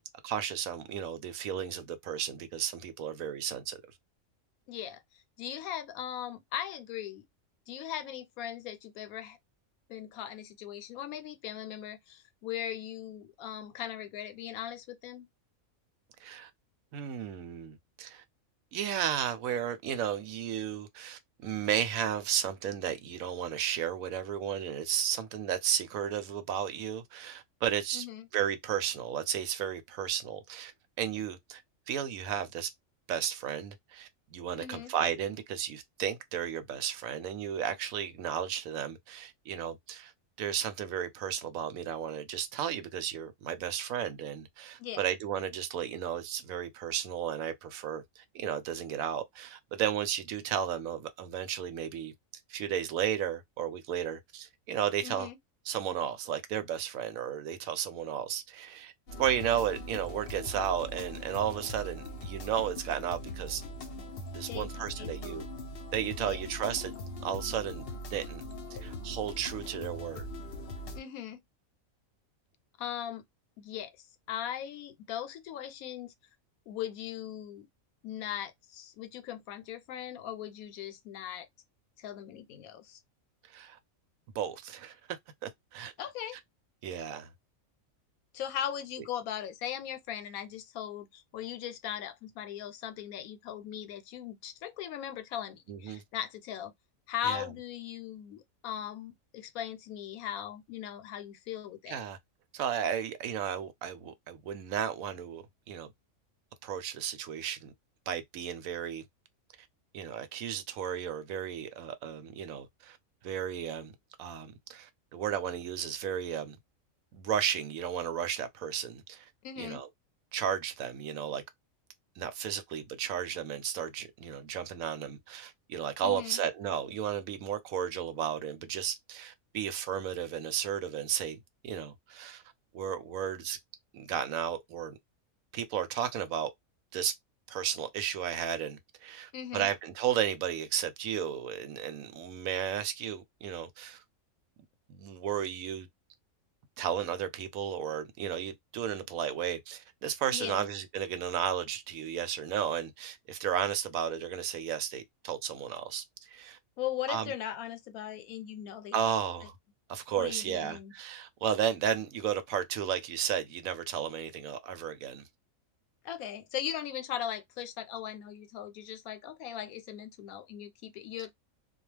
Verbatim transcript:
cautious on, you know, the feelings of the person because some people are very sensitive. Yeah. Do you have um I agree. Do you have any friends that you've ever ha- been caught in a situation, or maybe family member, where you um kind of regretted being honest with them? Hmm. Yeah, where, you know, you may have something that you don't want to share with everyone, and it's something that's secretive about you, but it's Mhm. very personal. Let's say it's very personal, and you feel you have this best friend you want to Mhm. confide in because you think they're your best friend, and you actually acknowledge to them, you know, there's something very personal about me that I want to just tell you because you're my best friend. And but Yeah. I do want to just let you know it's very personal and I prefer, you know, it doesn't get out. But then once you do tell them, ev- eventually maybe a few days later or a week later, you know, they tell Mhm. someone else, like their best friend, or they tell someone else. Before you know it, you know, word gets out, and and all of a sudden, you know, it's gotten out because this They one told person they that you told. that you thought you Yeah. trusted all of a sudden didn't hold true to their word. Mhm. Um, yes. I those situations, would you not would you confront your friend, or would you just not tell them anything else? Both. Okay. Yeah. So how would you go about it? Say I'm your friend and I just told, or you just found out from somebody else something that you told me that you strictly remember telling me Mhm. not to tell. Yeah, How do you um explain to me how, you know, how you feel with that? yeah. So I I you know, I w I w I would not want to, you know, approach the situation by being very, you know, accusatory or very, uh, um, you know, very, um, um, the word I wanna use is very, um, rushing. You don't wanna rush that person, you Mhm. know, charge them, you know, like, not physically, but charge them and start, j you know, jumping on them, you know, like, all Mhm. upset. No, you wanna be more cordial about it, but just be affirmative and assertive and say, you know, wor words gotten out or people are talking about this personal issue I had, and but I Mhm. haven't told anybody except you, and and may I ask you, you know, were you telling other people or, you know, you do it in a polite way. This person Yes. obviously gonna get a knowledge to you, yes or no, and if they're honest about it, they're gonna say, "Yes, they told someone else." Well, what if Um, they're not honest about it and you know they told? Like, oh, of what do you course, do yeah. then? Well, then then you go to part two, like you said, you never tell them anything e ever again. Okay. So you don't even try to like push like, "Oh, I know you told." You're just like, "Okay," like it's a mental note and you keep it. You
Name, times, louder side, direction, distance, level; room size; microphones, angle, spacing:
voice 1, 0.2-3.8 16.2-16.5 16.9-18.2 18.7-28.0 28.3-30.7 31.0-31.6 31.9-32.7 33.1-40.1 40.4-52.1 52.5-55.3 55.7-58.9 59.2-63.6 64.3-65.4 65.9-68.4 68.8-70.3 83.5-83.8 84.3-85.9 86.8-87.3 95.7-96.0 97.2-97.5 101.9-102.2 102.5-105.9 106.6-107.7 108.1-109.0 109.9-113.0 113.2-113.9 114.2-116.6 117.1-119.3 119.6-119.9 120.3-121.4 122.2-131.4 131.6-132.4 132.7-133.6 133.9-135.0 135.5-136.5 136.9-137.1 137.5-144.0 144.9-145.9 146.8-156.6 157.1-157.3 158.9-159.5 159.9-165.2, right 9 dB, 80° right, 1.0 m, -33 dB
voice 2, 4.7-7.2 7.7-9.4 9.9-15.3 27.9-28.3 34.6-34.9 44.8-45.0 55.0-55.4 64.5-65.5 66.2-66.4 71.0-71.4 72.8-73.2 73.6-76.1 76.7-77.7 78.0-81.5 82.0-83.0 86.0-86.4 88.3-96.7 97.1-102.0 119.4-119.8 126.0-126.4 139.3-139.7 150.3-150.7 156.8-158.9 160.2-160.9 166.0-171.3, left 10 dB, 85° left, 1.0 m, -39 dB
sound 1, 59.1-71.0, left 1 dB, 55° left, 0.7 m, -41 dB
2.3 x 2.3 x 3.2 m
omnidirectional pair, 1.5 m